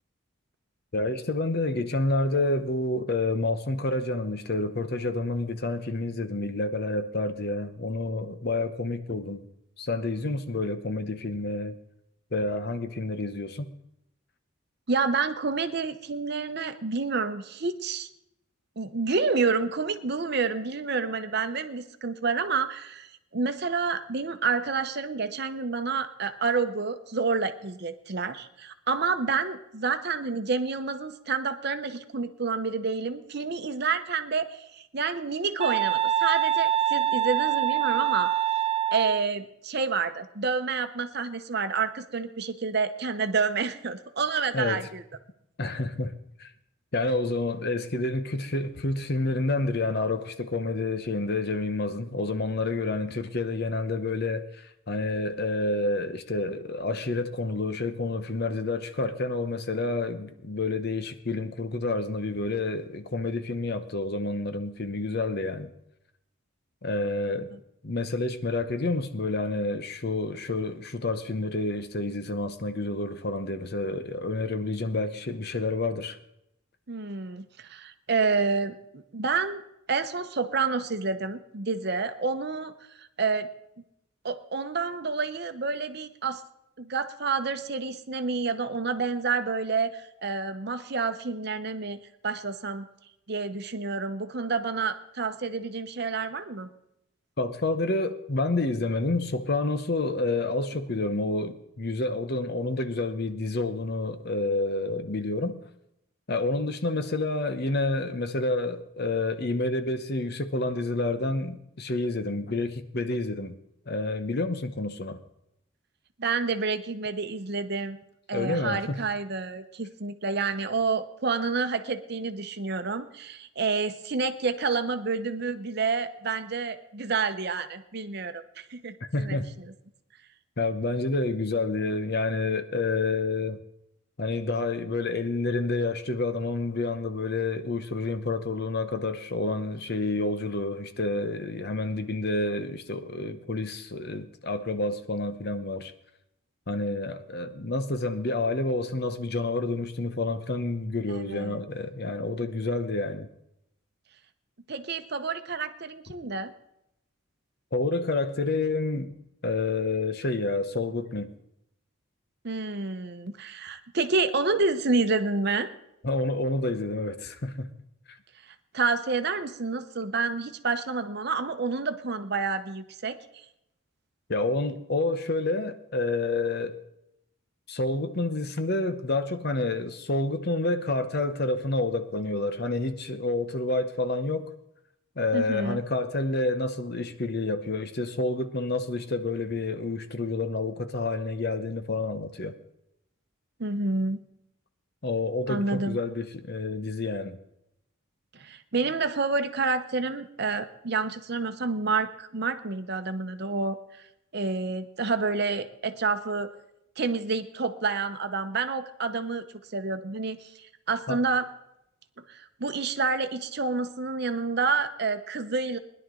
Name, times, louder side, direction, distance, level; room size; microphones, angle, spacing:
voice 1, 0.9-9.4 9.8-11.8 12.3-13.7 44.5-44.9 45.6-46.1 46.4-46.5 46.9-65.7 66.8-67.5 67.8-76.2 97.4-105.6 106.3-113.6 113.9-115.2 118.3-119.0 129.1-129.5 130.6-133.6 134.2-145.9 146.7-153.3 157.7-159.1 159.4-161.3 166.0-167.7 174.3-176.8 177.7-184.5 185.2-192.5 195.0-197.4 211.1-211.2, left 2 dB, 50° left, 0.8 m, -29 dB
voice 2, 14.9-18.1 18.8-23.1 23.3-38.3 38.9-45.0 67.3-67.5 76.9-79.6 79.9-83.5 84.2-86.4 86.8-92.0 92.2-92.9 93.3-96.7 116.2-118.0 118.3-129.7 151.1-151.6 154.7-156.5 162.4-165.7 168.7-173.2 185.3-185.8 193.6-194.2 195.5-196.0 198.3-203.8 204.3-206.5 207.0-209.4 209.7-211.5 212.3-215.8, right 4 dB, 50° right, 0.8 m, -29 dB
sound 1, 35.6-39.2, right 11 dB, 30° right, 0.4 m, -25 dB
20.0 x 11.0 x 3.8 m
head